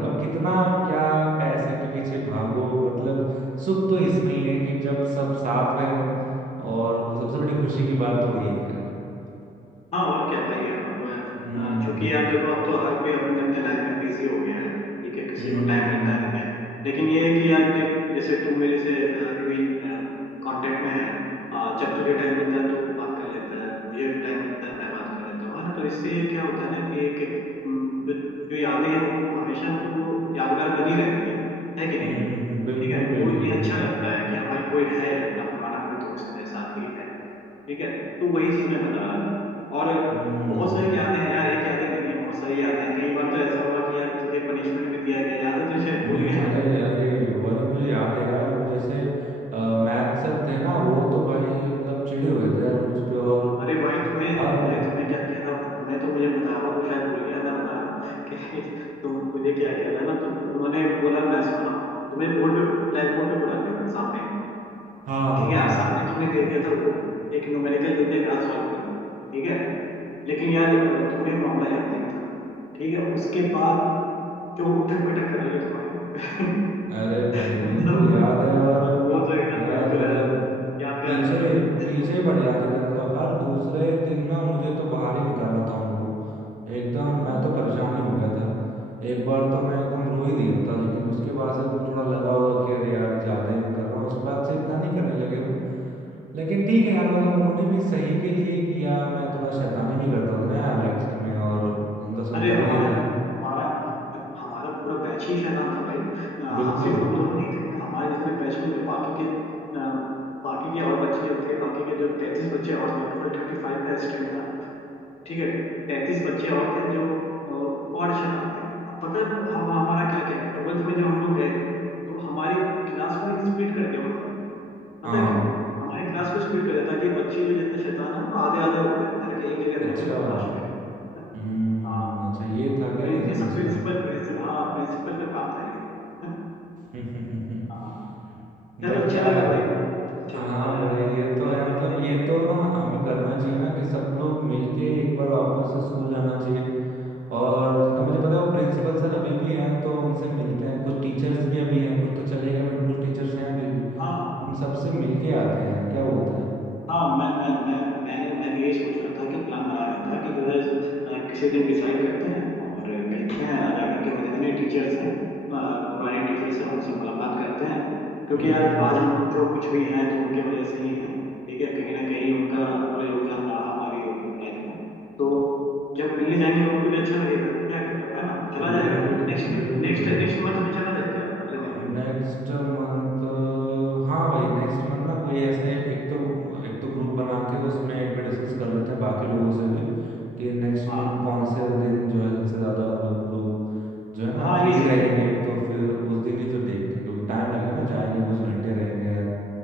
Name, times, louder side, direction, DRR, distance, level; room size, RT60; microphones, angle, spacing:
voice 1, 0.0-8.9 11.4-12.1 15.4-16.1 32.0-33.7 40.1-40.9 46.0-49.1 49.5-53.5 54.4-54.7 65.1-65.8 76.9-78.9 79.5-80.5 81.1-86.3 86.7-88.5 89.0-95.6 96.3-103.0 106.5-107.0 125.0-125.4 130.0-130.5 131.3-133.8 136.9-137.6 138.8-139.5 140.3-153.8 154.4-156.5 168.4-168.9 178.6-180.2 181.7-189.8 190.4-193.5 194.1-199.2, right 1 dB, 60° right, -3 dB, 0.5 m, -24 dB
voice 2, 9.9-11.2 11.5-14.7 15.0-16.4 16.8-20.0 20.4-21.1 21.5-27.3 27.6-28.2 28.5-31.4 31.8-32.1 32.8-37.1 37.7-37.9 38.2-39.3 39.7-40.0 40.5-46.5 53.6-61.8 62.1-64.2 65.4-66.9 67.3-68.9 69.3-69.6 70.3-72.2 72.8-73.8 74.6-76.6 77.3-78.2 78.9-80.2 80.8-81.5 82.0-82.1 87.0-87.3 102.3-103.0 103.4-109.3 109.7-110.0 110.4-114.4 115.3-115.5 115.9-117.2 117.5-118.5 119.0-121.6 122.1-124.2 125.1-125.4 125.8-130.5 131.8-132.1 133.0-135.8 136.2-136.3 137.7-137.9 138.8-139.9 140.3-140.9 141.4-142.2 154.0-154.3 156.9-165.1 165.5-167.8 168.3-171.1 171.5-174.8 175.2-175.4 175.9-181.9 190.9-191.2 194.3-194.9, left 1 dB, 45° left, -3 dB, 0.5 m, -25 dB
2.9 x 2.0 x 3.4 m, 2.8 s
wide cardioid pair, 155°, 15 cm